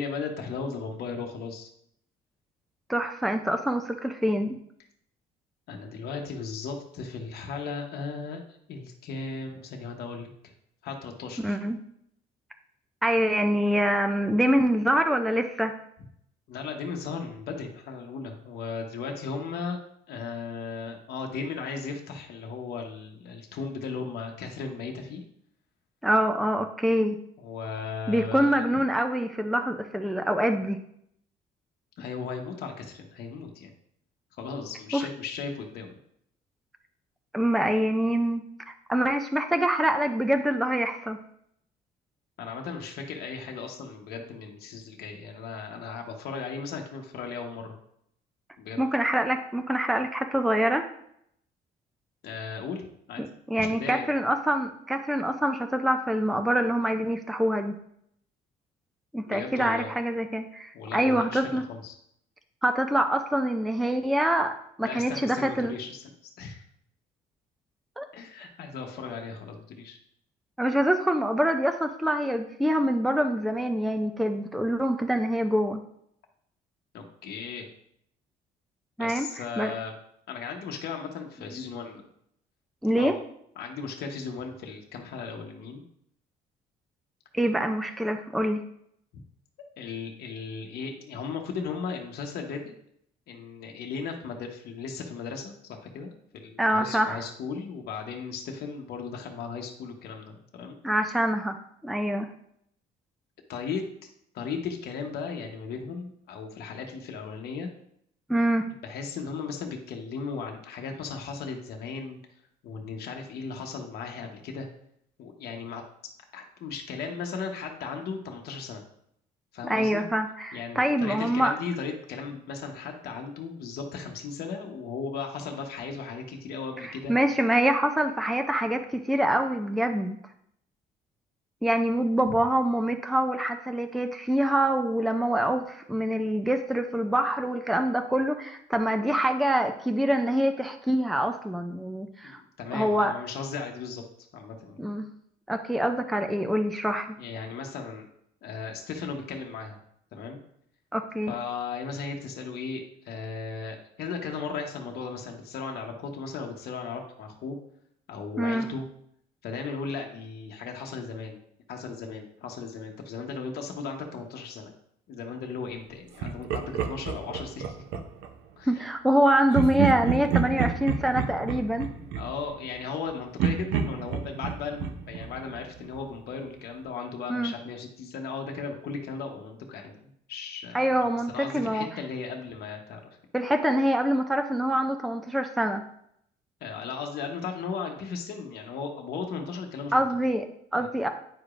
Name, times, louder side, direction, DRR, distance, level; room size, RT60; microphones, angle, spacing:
voice 1, 0.0-1.7 5.7-8.4 8.7-10.3 10.8-11.6 16.5-19.8 20.1-25.2 27.4-28.7 32.0-33.7 34.4-36.0 42.4-47.8 48.6-48.8 52.2-53.2 53.6-54.1 59.3-59.9 60.7-61.9 64.8-66.0 66.4-66.6 68.1-70.0 76.9-77.7 79.0-79.9 80.3-82.0 83.0-83.2 83.6-85.8 89.8-92.8 93.3-100.8 103.5-103.8 104.3-107.7 108.8-112.2 112.6-114.7 115.2-115.8 116.3-118.8 119.5-120.0 120.5-127.1 142.2-144.1 144.3-144.8 147.2-148.1 148.4-149.8 150.1-150.4 151.3-157.6 158.1-158.9 159.4-161.4 161.7-164.7 165.1-167.8 168.6-168.9 172.2-181.1 181.3-183.0 186.6-189.9 190.7-190.9, left 5 dB, 70° left, 2 dB, 1.0 m, -36 dB
voice 2, 2.9-4.6 11.4-11.8 13.0-15.8 26.0-27.2 28.1-30.8 34.9-35.1 37.3-38.4 38.9-41.2 48.8-50.8 53.2-57.8 59.1-61.6 62.6-65.7 68.0-68.1 70.6-75.8 79.0-79.7 82.8-83.1 87.3-88.6 96.6-97.2 100.8-102.3 108.3-108.7 119.6-121.5 126.8-130.2 131.6-142.4 142.7-143.1 144.8-145.1 145.5-147.1 150.9-151.3 158.4-158.7 168.7-171.9 177.3-177.5 180.7-181.9 183.3-185.8 189.9-191.1, equal, ahead, 6 dB, 0.4 m, -25 dB
Laughter, 166.2-168.3 169.5-173.0 173.4-176.1, right 7 dB, 85° right, 0.7 m, -30 dB
9.5 x 4.8 x 2.5 m, 0.71 s
cardioid pair, 110°, 17 cm